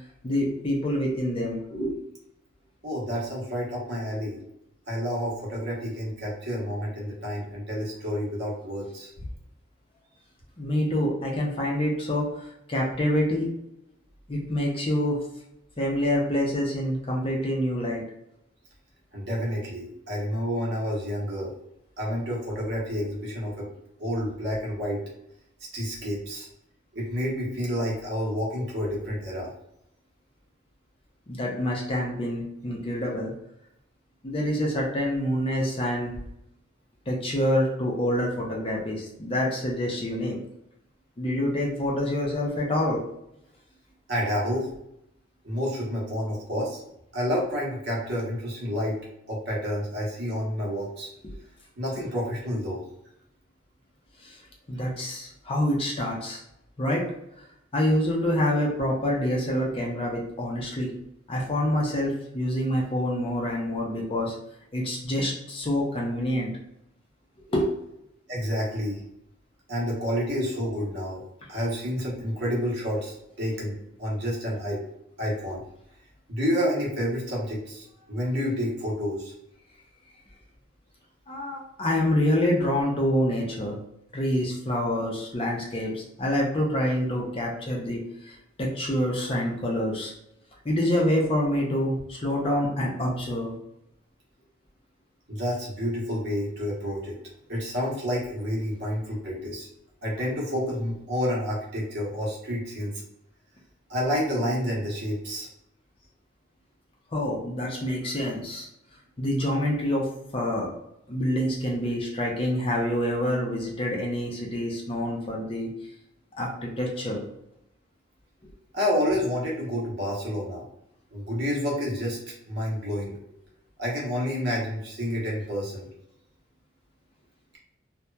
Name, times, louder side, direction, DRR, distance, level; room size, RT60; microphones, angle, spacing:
voice 1, 0.2-1.9 10.6-13.5 14.3-15.2 15.8-18.0 31.3-33.3 34.2-36.1 37.1-40.4 41.2-43.0 51.2-51.3 54.2-54.4 54.7-56.4 56.8-57.0 57.7-60.9 61.3-64.4 64.7-66.5 67.5-67.7 81.3-83.8 84.1-90.1 90.6-93.5 107.1-108.7 109.2-110.1 110.3-110.7 111.1-115.7 116.4-117.2, left 1 dB, 30° left, -2 dB, 0.5 m, -26 dB
voice 2, 2.8-4.4 4.9-9.1 19.1-21.5 22.0-23.7 24.0-25.0 25.7-26.5 26.9-29.5 44.1-44.7 45.4-46.8 47.1-49.0 49.3-51.1 51.8-52.8 68.3-69.0 69.7-71.2 71.5-74.8 75.2-75.6 76.3-79.3 95.3-97.2 97.5-99.7 100.0-102.9 103.9-105.5 118.7-120.6 121.1-122.2 122.5-123.1 123.8-125.8, equal, 55° right, -4 dB, 0.9 m, -29 dB
2.7 x 2.1 x 2.2 m, 0.80 s
head